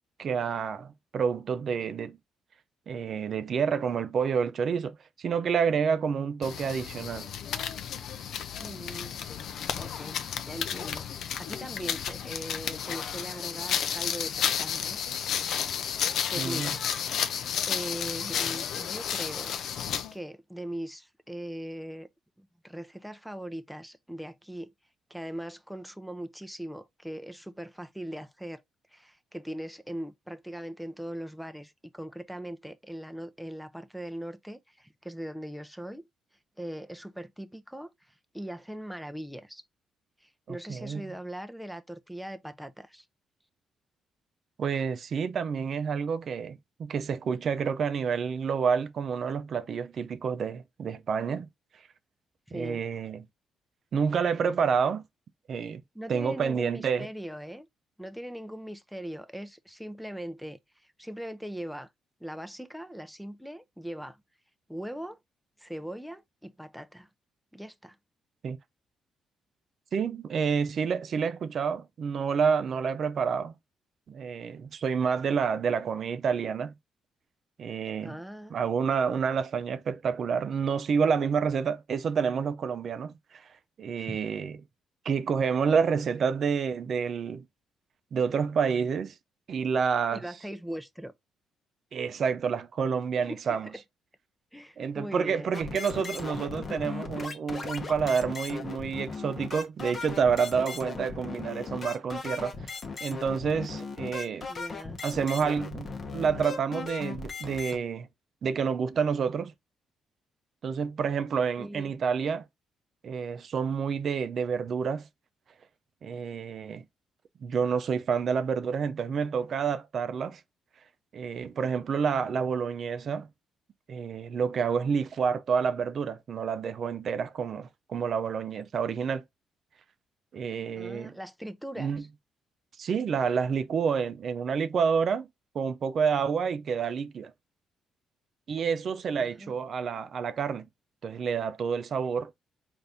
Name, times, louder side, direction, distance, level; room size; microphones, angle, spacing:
voice 1, 0.2-2.2 2.9-7.3 16.4-16.8 40.5-41.0 44.6-51.5 52.5-53.2 53.9-55.0 55.5-55.8 56.1-57.1 68.4-68.6 69.9-73.5 74.1-76.7 77.6-78.2 78.5-83.5 83.8-84.6 85.0-87.4 88.1-89.2 89.5-90.2 91.9-93.7 94.8-102.5 103.0-104.5 105.0-108.1 108.4-109.5 110.6-112.4 113.0-115.1 116.0-116.8 117.4-120.4 121.1-123.3 123.9-129.2 130.3-131.1 131.8-132.0 132.8-135.3 135.5-137.3 138.5-140.7 141.0-142.3, right 6 dB, 55° right, 0.5 m, -29 dB
sound 1, 6.4-20.1, left 8 dB, 70° left, 0.4 m, -32 dB
voice 2, 8.6-9.4 9.8-10.2 10.4-15.0 15.8-16.8 17.7-19.6 20.1-22.1 22.4-24.7 25.1-28.6 28.9-36.1 36.6-37.9 38.3-39.6 40.2-43.1 52.5-52.9 55.9-57.7 58.0-61.9 62.2-64.2 64.7-65.2 65.6-67.1 67.5-68.0 78.0-78.6 83.9-84.2 90.1-91.1 93.2-93.8 94.5-95.5 104.5-105.0 111.6-111.9 130.8-132.1 139.1-139.5, equal, ahead, 0.6 m, -40 dB
sound 2, 95.5-107.8, left 4 dB, 40° left, 0.8 m, -38 dB
4.0 x 2.6 x 3.4 m
cardioid pair, 90°, 0 cm